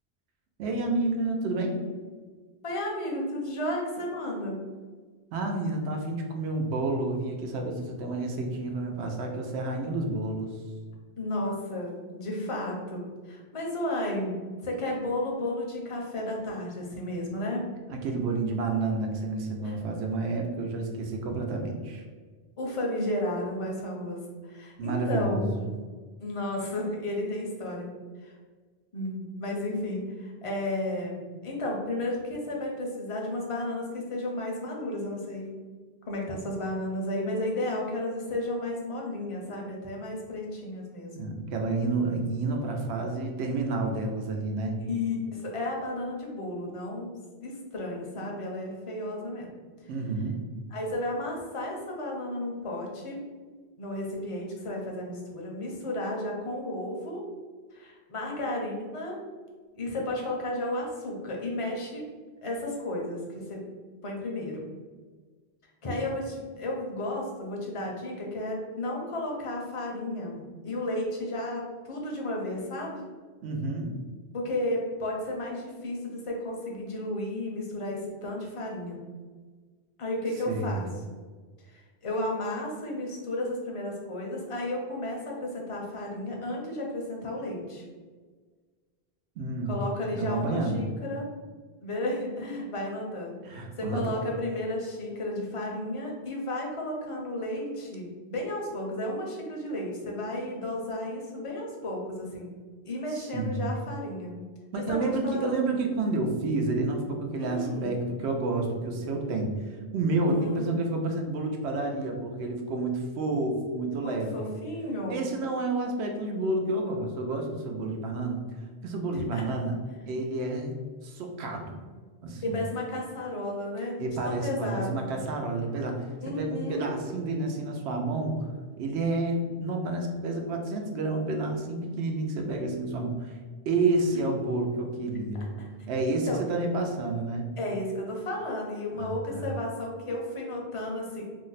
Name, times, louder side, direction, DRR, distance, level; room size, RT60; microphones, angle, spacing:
voice 1, 0.6-1.7 5.3-10.5 17.9-22.0 24.8-25.5 41.1-44.8 49.9-50.4 73.4-74.0 80.5-80.8 89.4-89.8 90.1-90.8 93.4-94.1 103.1-103.7 104.7-114.5 115.1-118.4 118.8-119.7 120.1-120.7 121.0-121.8 122.2-122.6 124.0-128.4 128.8-133.4 133.7-135.5 135.9-137.5 138.9-139.5, right 2 dB, 80° right, 3 dB, 0.8 m, -30 dB
voice 2, 2.6-4.7 11.2-17.7 19.6-19.7 21.3-21.4 22.6-25.5 26.2-27.9 28.2-28.4 28.9-35.6 36.1-41.3 44.8-49.5 50.7-53.2 53.8-57.2 57.7-59.2 59.8-62.0 62.4-63.7 64.0-64.6 65.8-73.0 74.3-79.0 80.0-80.9 81.7-87.9 89.6-91.3 91.8-102.5 102.8-104.3 104.7-105.7 107.3-107.9 110.3-110.9 114.0-115.2 119.1-119.4 122.4-124.0 124.2-125.2 126.2-126.9 134.1-134.3 135.6-135.7 136.1-136.4 137.6-141.2, left 1 dB, 40° left, -1 dB, 0.5 m, -33 dB
2.6 x 2.1 x 3.9 m, 1.5 s
omnidirectional pair, 1.1 m